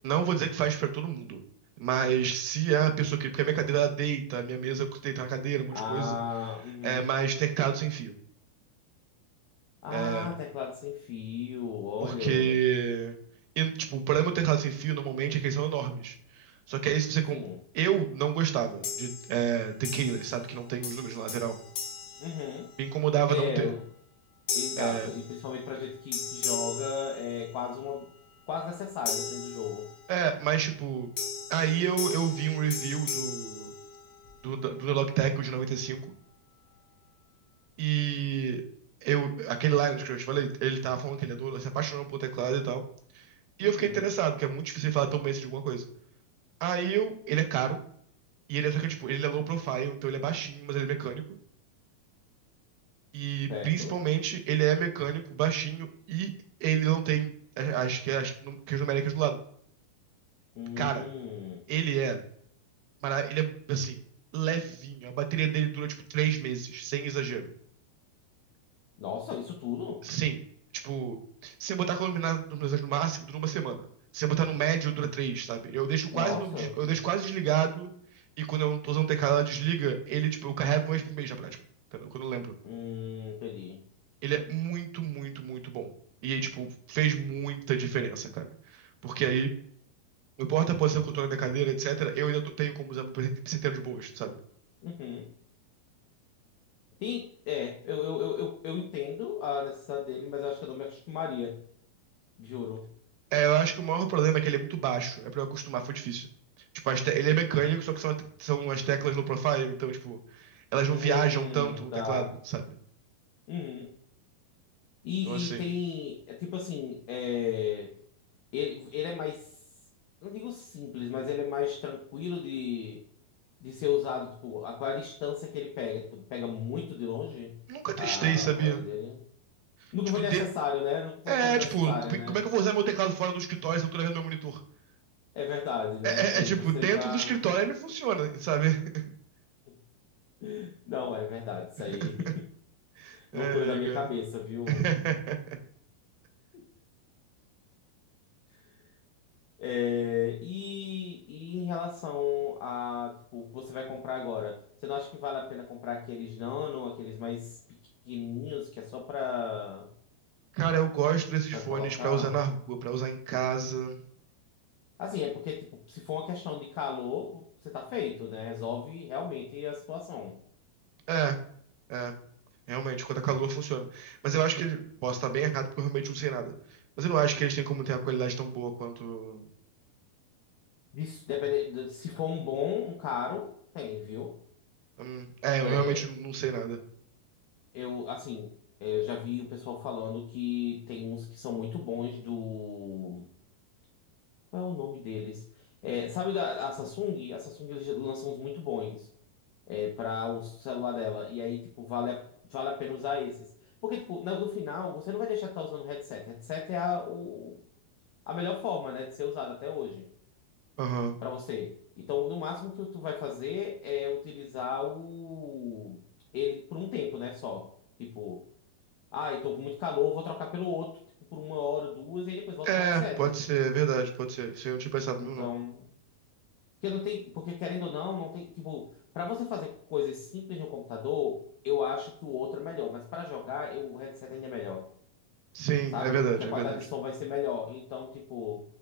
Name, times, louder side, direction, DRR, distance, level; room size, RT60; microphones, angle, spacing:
voice 1, 0.0-1.4 1.8-6.2 6.8-8.1 9.9-10.3 12.0-13.1 13.6-17.4 17.8-21.6 22.8-23.7 24.8-25.1 30.1-31.1 31.5-33.7 34.4-36.0 37.8-38.6 39.0-42.8 43.2-43.3 43.6-45.8 46.6-47.8 48.5-51.2 53.1-56.3 56.6-59.4 60.8-61.1 61.7-62.2 63.0-64.0 64.3-67.5 70.0-70.4 70.8-73.9 74.1-77.9 78.4-81.6 81.9-82.5 84.2-85.9 86.2-89.5 90.4-94.4 103.3-106.3 106.8-112.6 115.3-115.7 127.7-128.8 130.2-130.4 131.3-134.6 136.0-139.1 142.0-142.3 143.0-144.0 144.7-145.6 160.6-164.0 171.1-171.4 171.9-172.1 172.7-176.5 177.0-179.4 185.0-186.8 210.8-211.2 222.6-225.5 235.6-236.8, right 10 dB, 80° right, 6 dB, 2.4 m, -29 dB
voice 2, 5.8-7.1 9.8-12.6 17.3-17.6 22.2-22.7 23.3-23.8 24.5-28.1 28.5-29.9 43.6-44.1 53.5-53.9 60.6-61.6 69.0-70.0 76.1-77.0 82.6-83.8 94.8-95.3 97.0-101.6 102.4-102.9 110.8-112.3 113.5-114.0 115.0-117.9 118.5-119.5 120.2-123.0 123.6-127.6 128.0-129.2 129.9-132.4 135.4-137.4 139.7-139.8 140.4-142.4 143.1-144.8 149.6-157.6 158.1-159.9 161.5-162.3 165.0-170.4 180.9-184.4 185.6-186.0 187.7-188.5 188.8-193.3 194.5-199.1 199.7-203.5 203.8-207.6 208.3-210.1 211.2-216.0 216.3-217.7 218.0-218.4 219.1-220.9 221.3-223.3 225.2-225.9 226.8-228.9 229.2-234.9 235.9-238.6, left 9 dB, 90° left, 2 dB, 1.8 m, -34 dB
sound 1, 18.8-19.5 19.8-20.5 20.8-23.0 23.5-23.8 24.5-25.8 26.1-27.7 29.1-30.2 31.2-34.4, left 7 dB, 65° left, 2.4 m, -37 dB
6.8 x 3.2 x 2.2 m, 0.63 s
omnidirectional pair, 4.5 m